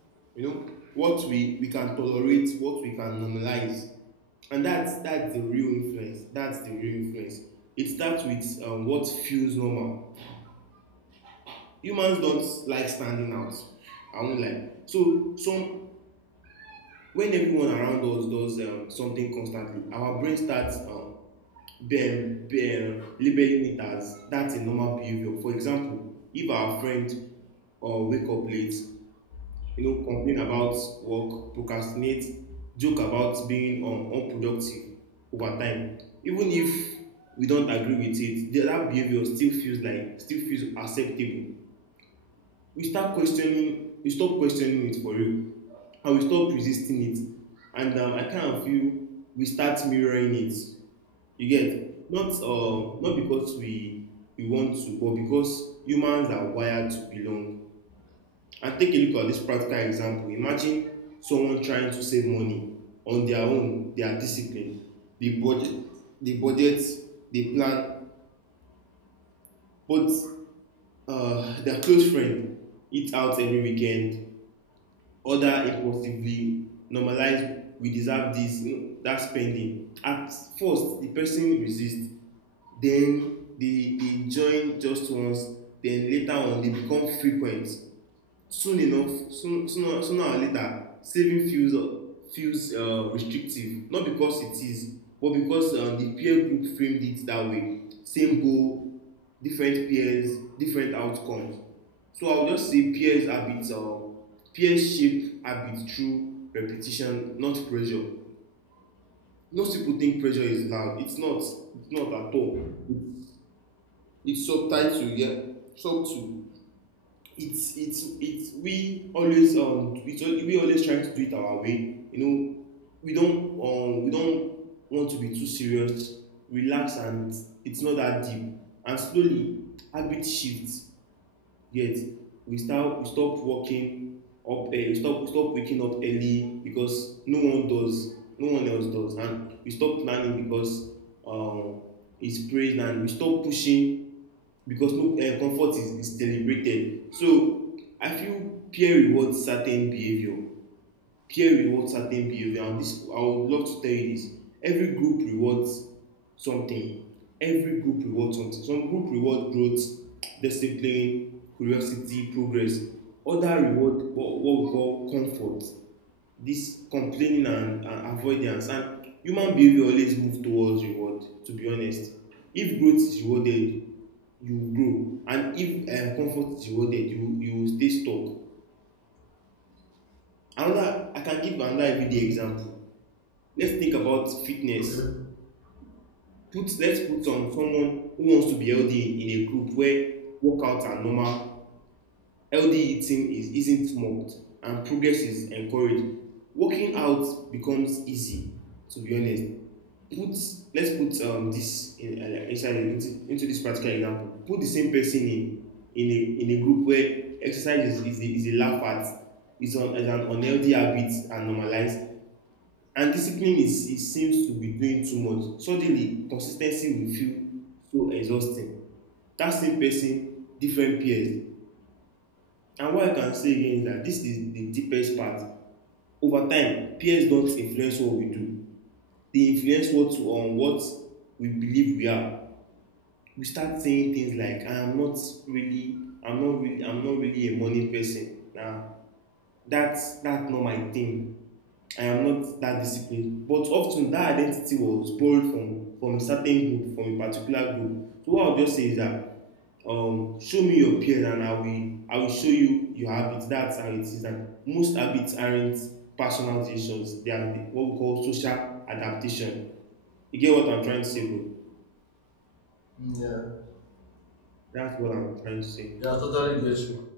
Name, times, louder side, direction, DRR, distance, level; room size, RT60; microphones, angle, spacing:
voice 1, 1.0-3.9 4.5-7.4 7.8-10.4 11.2-14.6 14.9-15.7 16.5-21.1 21.8-26.0 26.3-27.1 27.8-28.8 29.8-32.3 32.8-34.8 35.3-35.8 36.2-37.0 37.4-41.4 42.8-43.8 44.0-45.3 45.7-47.2 47.7-48.9 49.3-50.7 51.4-51.7 52.1-53.9 54.4-57.5 58.6-60.8 61.2-62.6 63.1-64.7 65.2-65.7 66.2-67.0 67.3-67.9 69.9-70.3 71.1-72.4 72.9-74.1 75.2-76.5 76.9-77.5 77.8-79.7 80.0-82.0 82.8-83.3 83.6-85.5 85.8-87.8 88.5-90.8 91.0-91.9 92.3-94.8 95.2-97.7 98.1-98.8 99.4-101.5 102.2-104.0 104.5-106.2 106.5-108.1 109.5-112.5 112.9-113.0 114.2-115.4 115.8-116.3 117.4-121.8 122.1-122.4 123.0-124.4 124.9-126.1 126.5-127.3 127.6-128.4 128.8-129.5 129.9-130.8 131.7-132.0 132.5-133.9 134.4-138.1 138.4-139.4 139.7-140.8 141.2-141.7 142.2-143.9 144.7-146.8 147.1-147.5 148.0-150.4 151.3-154.3 154.6-155.8 156.4-156.9 157.4-159.9 160.2-161.2 161.6-162.8 163.3-165.7 166.4-168.9 169.2-171.2 171.5-172.0 172.5-173.7 174.4-175.0 175.3-178.2 180.6-182.7 183.6-185.0 186.5-190.0 190.4-191.4 192.5-194.2 194.6-196.0 196.5-198.4 198.9-199.4 200.1-205.4 205.9-207.1 207.4-209.0 209.6-212.0 213.0-217.4 217.9-218.7 219.4-220.2 220.6-221.3 222.8-225.4 226.2-228.5 229.3-230.9 231.4-232.3 233.4-235.9 236.2-238.3 238.5-238.8 239.7-241.2 241.9-245.8 246.0-247.9 248.3-249.2 249.8-254.4 254.7-255.7 256.2-259.6 260.3-261.4 264.7-265.9, right 5 dB, 80° right, 4 dB, 1.2 m, -26 dB
voice 2, 184.8-185.1 263.0-263.4 266.0-267.0, left 2 dB, 85° left, 1 dB, 1.4 m, -28 dB
3.4 x 2.7 x 4.3 m, 0.91 s
omnidirectional pair, 1.8 m